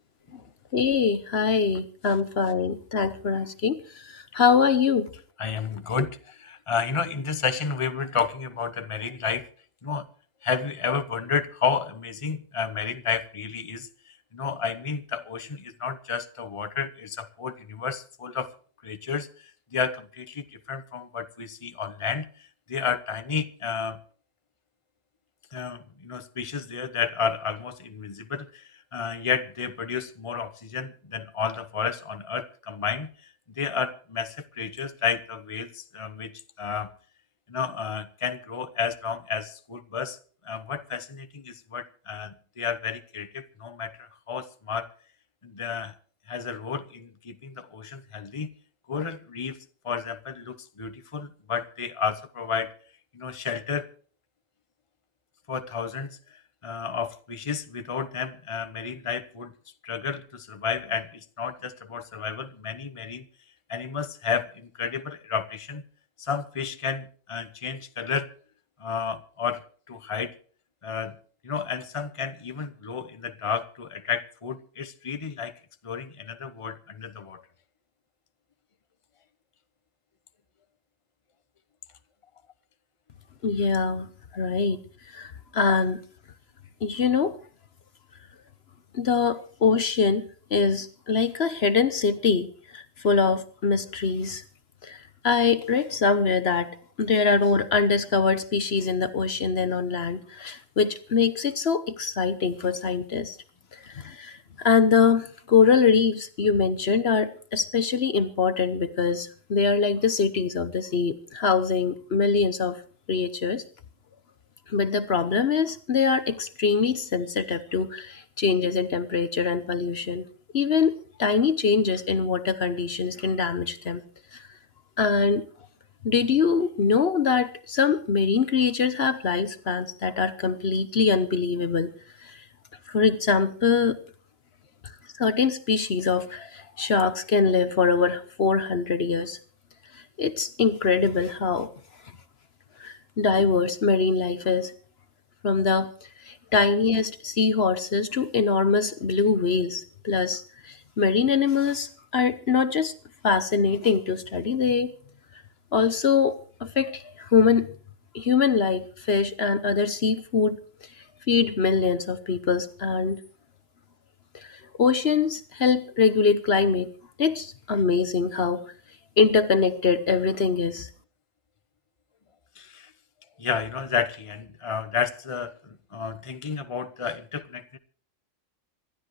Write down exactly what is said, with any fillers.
Hey, hi, I'm fine. Thanks for asking. How are you? I am good. Uh, you know, in this session, we were talking about the marine life. You know, have you ever wondered how amazing uh, marine life really is? You know, I mean, the ocean is not just the water, it's a whole universe full of creatures. They are completely different from what we see on land. They are tiny. Uh, uh, you know species there that are almost invisible, uh, yet they produce more oxygen than all the forests on earth combined. They are massive creatures like the whales, uh, which uh, you know uh, can grow as long as school bus. Uh, what fascinating is what uh, they are very creative, no matter how small. The has a role in keeping the oceans healthy. Coral reefs, for example, looks beautiful, but they also provide you know shelter for thousands uh, of species. Without them, uh, marine life would struggle to survive. And it's not just about survival. Many marine animals have incredible adaptation. Some fish can uh, change color uh, or to hide, uh, you know, and some can even glow in the dark to attract food. It's really like exploring another world under the water. Yeah, right. And you know, the ocean is like a hidden city full of mysteries. I read somewhere that there are more undiscovered species in the ocean than on land, which makes it so exciting for scientists. And the coral reefs you mentioned are especially important because they are like the cities of the sea, housing millions of creatures. But the problem is they are extremely sensitive to changes in temperature and pollution. Even tiny changes in water conditions can damage them. And did you know that some marine creatures have lifespans that are completely unbelievable? For example, certain species of sharks can live for over four hundred years. It's incredible how diverse marine life is, from the tiniest seahorses to enormous blue whales. Plus, marine animals are not just fascinating to study, they also affect human human life. Fish and other seafood feed millions of people, and oceans help regulate climate. It's amazing how interconnected everything is. Yeah, you know exactly, and uh, that's uh, uh, thinking about the interconnected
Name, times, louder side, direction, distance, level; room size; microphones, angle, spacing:
voice 1, 0.7-3.8 4.0-5.1 83.4-84.1 84.3-84.8 85.1-86.0 86.8-87.4 88.9-92.5 92.7-94.4 94.8-103.4 103.8-112.8 113.1-113.6 114.7-120.3 120.5-120.9 121.2-124.0 125.0-125.4 126.0-131.9 132.2-132.4 132.9-134.0 135.2-139.4 140.2-141.7 142.8-144.7 145.4-145.9 146.3-152.9 153.2-154.9 155.7-157.7 158.1-160.6 161.3-163.2 164.3-166.9 167.2-168.6 169.2-170.9, left 5 dB, 60° left, 1.2 m, -23 dB
voice 2, 5.4-9.5 9.8-10.1 10.4-18.5 18.8-19.3 19.7-22.3 22.7-24.0 25.5-33.1 33.6-36.9 37.5-40.2 40.4-44.9 45.4-45.9 46.3-48.5 48.9-49.6 49.8-52.7 53.1-53.9 55.5-56.2 56.6-59.5 59.8-63.2 63.7-65.8 66.2-68.3 68.8-69.6 69.9-70.3 70.8-71.2 71.4-75.6 75.8-77.4 172.6-172.9 173.4-177.8, left 6 dB, 30° left, 1.0 m, -31 dB
26.0 x 12.5 x 3.2 m
omnidirectional pair, 1.2 m